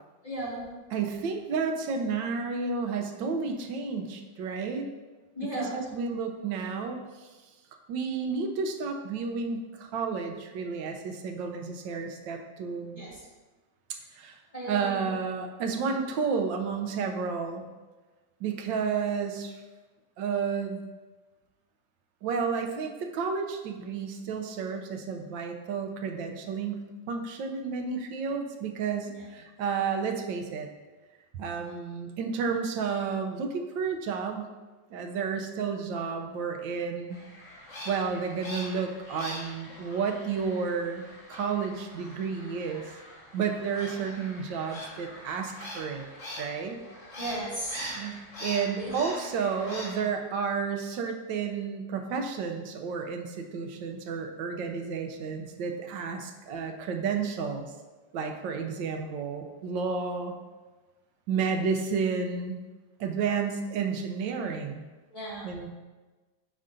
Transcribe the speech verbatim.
Yeah. I think that scenario has totally changed, right? Because as Yeah. we look now, we need to stop viewing college really as a single necessary step to Yes. I agree. uh, as one tool among several because uh, well, I think the college degree still serves as a vital credentialing function in many fields because, Yeah. uh, let's face it, um, in terms of looking for a job, uh, there are still jobs wherein, well, they're gonna look on what your college degree is, but there are certain jobs that ask for it, right? Yes. And They- also, there are certain professions or institutions or organizations that ask uh, credentials, like, for example, law, medicine, advanced engineering. Yeah. And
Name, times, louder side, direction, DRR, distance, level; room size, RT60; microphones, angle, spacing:
voice 1, 0.2-0.7 5.4-5.8 12.9-13.2 14.5-15.0 47.2-47.8 48.8-49.1 65.1-65.5, right 1 dB, 20° left, -7 dB, 1.7 m, -35 dB
voice 2, 0.9-4.9 5.4-7.3 7.7-13.0 13.9-14.4 14.7-17.6 18.4-19.6 20.2-20.8 22.2-30.7 31.3-34.5 34.9-37.2 37.8-41.0 41.3-42.8 43.3-46.0 46.4-46.8 47.7-57.7 58.1-60.3 61.3-62.6 63.0-64.8 65.4-65.7, right 5 dB, 75° right, 4 dB, 1.4 m, -31 dB
sound 1, 37.1-50.1, equal, 40° left, 2.0 m, -43 dB
8.5 x 5.5 x 2.6 m, 1.3 s
omnidirectional pair, 2.1 m